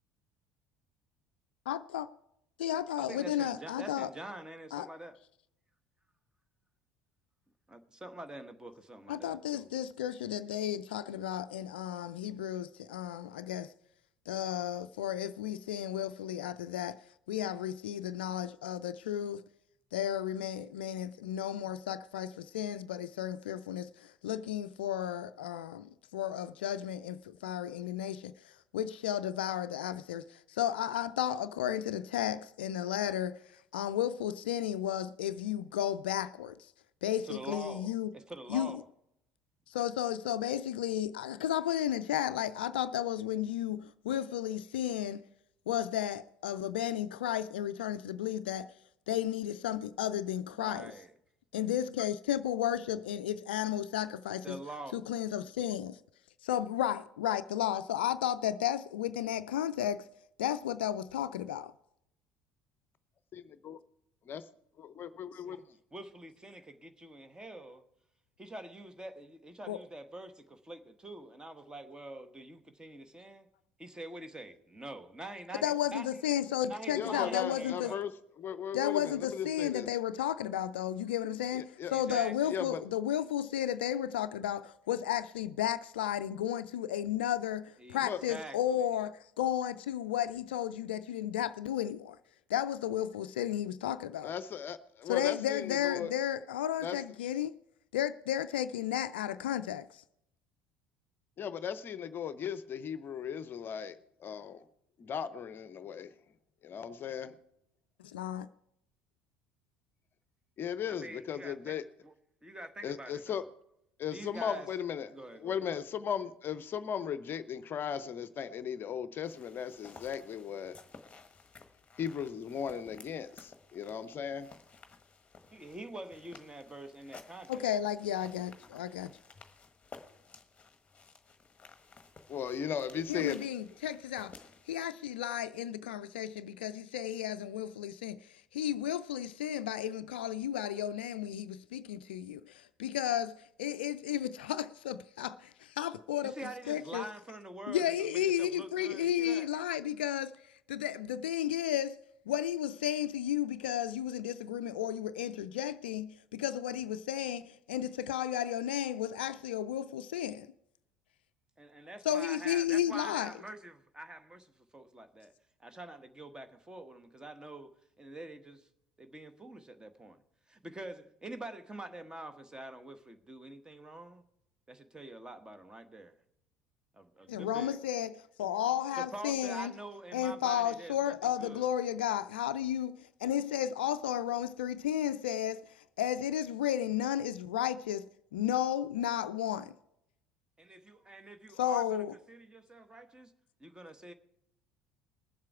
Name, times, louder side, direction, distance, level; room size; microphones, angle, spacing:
voice 1, 1.7-2.1 2.6-4.1 4.7-4.9 9.1-13.7 14.3-17.0 17.3-19.4 19.9-28.3 28.7-33.4 33.7-36.6 37.0-38.1 38.5-38.8 39.7-45.2 45.7-48.7 49.1-50.9 51.5-54.6 54.9-56.0 56.4-60.1 60.4-61.7 69.7-69.8 75.6-77.9 78.7-92.2 92.5-94.3 95.1-97.5 97.9-100.0 108.1-108.5 127.5-129.1 133.1-134.3 134.7-143.3 143.6-146.3 146.7-147.0 147.7-150.3 150.7-152.0 152.3-160.5 162.1-163.3 177.3-178.1 178.4-179.7 180.1-185.6 186.0-188.1 188.3-189.7 191.6-192.1, left 11 dB, 70° left, 0.4 m, -33 dB
voice 2, 3.0-5.2 7.7-9.7 37.2-38.9 50.6-51.1 54.4-55.0 65.4-65.6 65.9-67.8 68.4-73.5 73.8-76.1 76.7-78.0 81.9-82.7 87.8-88.8 110.9-111.8 112.0-112.1 112.4-113.5 114.1-114.7 115.1-115.8 125.5-127.7 146.2-149.5 161.6-165.3 165.6-167.7 168.0-168.7 169.0-170.2 170.5-174.2 174.7-176.2 176.9-177.8 179.0-181.7 190.6-193.3 193.6-194.1, right 1 dB, 15° right, 1.2 m, -46 dB
voice 3, 63.3-63.8 64.3-64.4 64.8-65.6 76.9-78.1 78.4-79.9 81.5-81.9 82.5-82.8 88.0-88.2 94.2-96.1 96.8-97.0 101.4-104.6 105.0-106.1 106.6-107.3 110.6-111.8 112.8-113.4 114.0-115.1 115.4-120.8 122.0-124.5 132.3-133.4, left 8 dB, 40° left, 0.7 m, -37 dB
sound 1, 119.2-134.8, left 4 dB, 20° left, 1.3 m, -56 dB
20.5 x 7.4 x 4.7 m
figure-of-eight pair, 60°, 6 cm